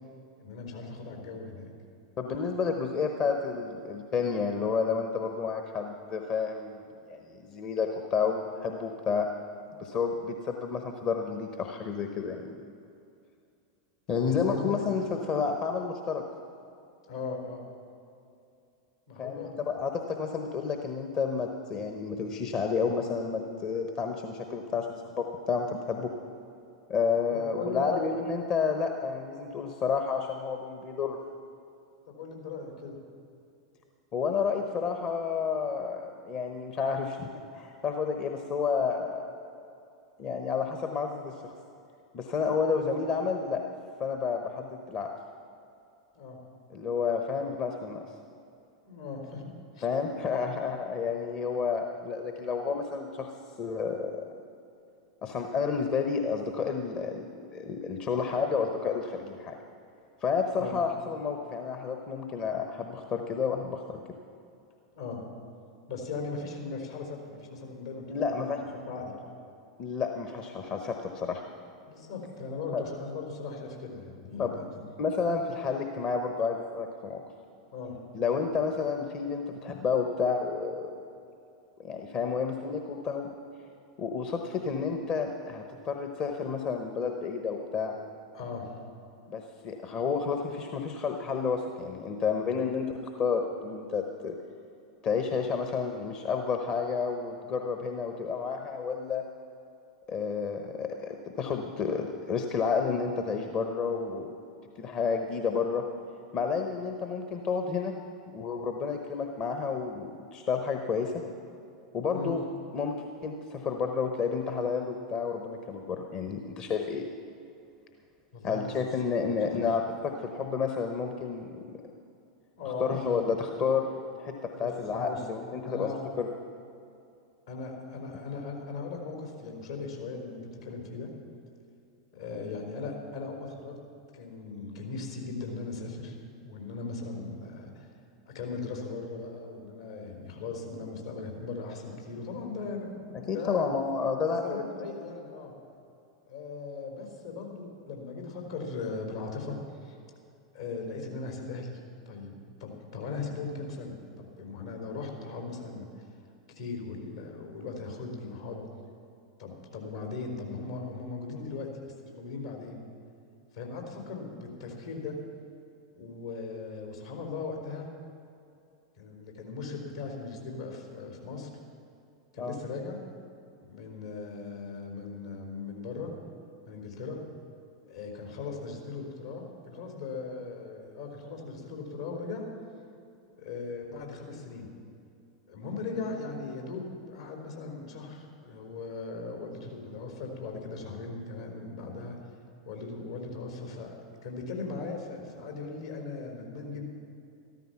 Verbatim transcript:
ان انا مش عارف اخد على الجو هناك. طب بالنسبة للجزئية بتاعة ال التانية، اللي هو لو أنت برضه معاك حد فاهم، يعني زميلك وبتاع وبتحبه وبتاع، بس هو بيتسبب مثلًا في ضرر ليك أو حاجة زي كده يعني، يعني زي ما تكون مثلًا في في في عمل مشترك. اه اه. ما فاهم، هو. أنت بقى عاطفتك مثلًا بتقول لك إن أنت ما ت يعني ما توشيش عليه، أو مثلًا ما ت بتعملش مشاكل وبتاع عشان صاحبك وبتاع وأنت بتحبه. آآ طب قول لي انت والعقل بيقول إن رايك. أنت لأ، يعني لازم تقول الصراحة عشان هو بي بيضر. طب قول لي انت رايك كده. هو أنا رأيي بصراحة، يعني مش عارف مش عارف أقول لك إيه، بس هو يعني على حسب معزة الشخص. بس أنا هو لو زميل عمل لأ، فأنا ب باحدد بالعقل، اه اللي هو فاهم بنقص من النقص. اه فاهم. فاهم يعني هو لا، لكن لو هو مثلا شخص، اصلا انا بالنسبه لي اصدقاء ال... ال... الشغل حاجه واصدقاء الخارجين حاجه. فهي بصراحه اه على حسب الموقف، يعني انا حالات ممكن احب اختار كده واحب اختار كده. اه. بس يعني ما فيش ما فيش حاله ثابته، ما فيش مثلا دايما تقول لا لا ما لازم فيهاش. اخد بعقلي. لا ما فيهاش حاجه ثابته بصراحه. بالظبط، انا برضو طب انا برضو صراحه شايف كده يعني طب ب- مثلا في الحاله الاجتماعيه برضو عايز اسالك في موقف. اه لو انت مثلا في بنت بتحبها وبتاع و- يعني فاهم، وهي مستنياك وبتاع و- وصدفه ان انت هتضطر تسافر مثلا بلد بعيده وبتاع، اه بس هو خلاص مفيش مفيش خل- حل وسط، يعني انت ما بين ان انت تختار ان انت ت- تعيش عيشة مثلا مش افضل حاجة وتجرب هنا وتبقى معاها، ولا آه، تاخد ريسك العقل ان انت تعيش بره وتبتدي حياة جديدة بره، مع العلم ان انت ممكن تقعد هنا وربنا يكرمك معاها وتشتغل حاجة كويسة، وبرضه ممكن تسافر بره وتلاقي بنت حلال وبتاع وربنا يكرمك بره. يعني انت شايف ايه؟ هل والله شايف بص. ان ان ان عاطفتك في الحب مثلا ممكن اه تختارها، ولا تختار الحتة بتاعت بص العقل بص وان انت تبقى انا مستقر؟ انا انا انا انا هقول لك موقف يعني مشابه شويه للي انت بتتكلم فيه ده. آه يعني انا انا اول ما اتخرجت كان كان نفسي جدا ان انا اسافر، وان انا مثلا آه، اكمل دراسه بره بقى، وان انا يعني خلاص ان انا مستقبلي هيكون بره احسن بكتير. وطبعا ده يعني اكيد ده طبعا، ما هو ده ده العقل زمان بيقول. بعيد يعني اه. آه بس برضو لما جيت افكر آه بالعاطفه، آه لقيت ان انا هسيب اهلي. طيب طب طب انا هسيبهم كام سنه؟ طب ما انا لو رحت هقعد مثلا كتير وال... والوقت هياخدني وهقعد. طب طب وبعدين؟ طب ما هم هم موجودين دلوقتي بس مش موجودين بعدين. فاهم؟ قعدت افكر بالتفكير ده و... وسبحان الله وقتها كان ال... كان المشرف بتاعي في الماجستير بقى في في مصر كان اه لسه راجع من آه، من آه، من بره، من انجلترا. آه، كان خلص ماجستير ودكتوراه، كان خلص ب... اه كان خلص ماجستير ودكتوراه ورجع آه، بعد خمس سنين. المهم رجع يعني يا دوب قعد مثلا شهر، ووالدته توفت، وبعد كده شهرين كمان بعدها والده والده توفى. فكان بيتكلم معايا ف- فقعد يقول لي انا ندمان جدا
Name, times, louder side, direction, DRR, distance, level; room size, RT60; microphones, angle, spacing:
voice 1, 0.4-1.7 14.2-14.8 17.0-17.7 19.1-19.5 27.3-28.1 32.1-33.0 46.1-46.4 48.9-49.4 49.7-50.1 60.6-60.8 64.9-65.2 65.9-68.5 68.9-69.1 71.9-74.7 77.7-78.0 88.3-88.7 112.1-112.3 118.3-118.7 119.2-119.7 122.6-123.0 124.5-124.7 125.0-125.2 125.7-126.0 127.5-131.1 132.1-133.8 134.1-137.9 138.3-143.7 144.2-145.5 146.3-150.0 150.5-151.8 152.1-156.1 156.5-158.6 159.4-162.8 163.5-165.2 165.9-167.9 169.0-171.5 172.3-173.0 173.6-176.1 176.7-177.2 177.8-182.4 183.4-184.7 185.5-192.2 192.6-193.9 194.2-196.9, left 4 dB, 75° left, 1 dB, 4.2 m, -38 dB
voice 2, 2.2-6.8 7.1-9.3 9.8-12.6 14.1-16.2 19.2-24.9 25.1-26.1 26.9-31.2 34.1-37.3 37.5-39.3 40.2-41.5 42.1-43.6 44.0-45.1 46.7-48.0 49.8-53.3 53.6-54.2 55.2-57.2 57.5-59.5 60.2-64.0 68.1-68.6 69.8-71.4 72.7-72.8 74.4-74.5 75.0-77.2 78.1-81.0 81.8-83.3 84.0-87.9 89.3-94.3 95.0-99.2 100.1-104.4 104.8-105.8 106.3-107.9 108.3-111.1 111.9-112.4 112.7-113.0 113.2-117.1 118.4-121.5 122.8-123.9 124.2-126.3 143.3-144.7 172.4-172.6, left 5 dB, 35° left, 4 dB, 1.0 m, -30 dB
14.0 x 13.5 x 5.9 m, 2.6 s
figure-of-eight pair, 90°, 2 cm